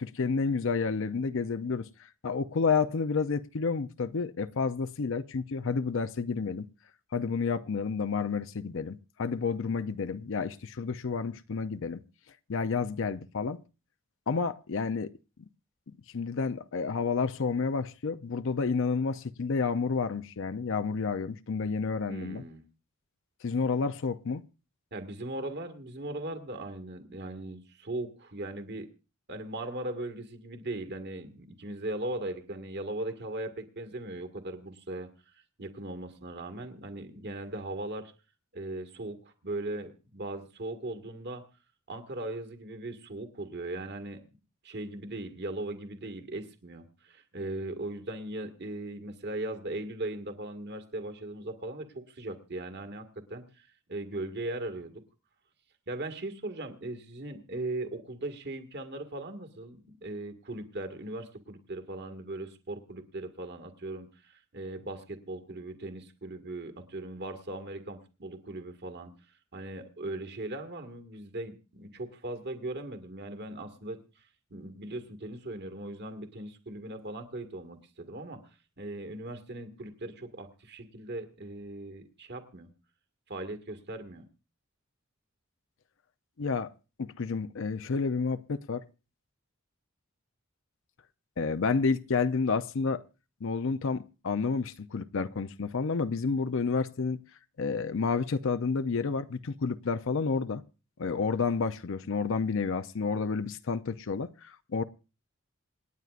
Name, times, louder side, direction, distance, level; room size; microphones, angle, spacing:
voice 1, 0.0-6.7 7.1-12.0 12.5-13.6 14.3-15.1 16.1-22.4 23.4-24.4 86.4-86.7 87.0-88.8 91.4-93.0 93.4-97.2 97.6-100.6 101.0-104.8, left 5 dB, 65° left, 0.6 m, -30 dB
voice 2, 22.1-22.6 24.9-28.9 29.3-38.1 38.5-41.4 41.9-44.3 44.6-55.0 55.9-78.4 78.8-82.7 83.3-84.3, right 2 dB, 55° right, 1.9 m, -39 dB
27.0 x 9.5 x 2.5 m
head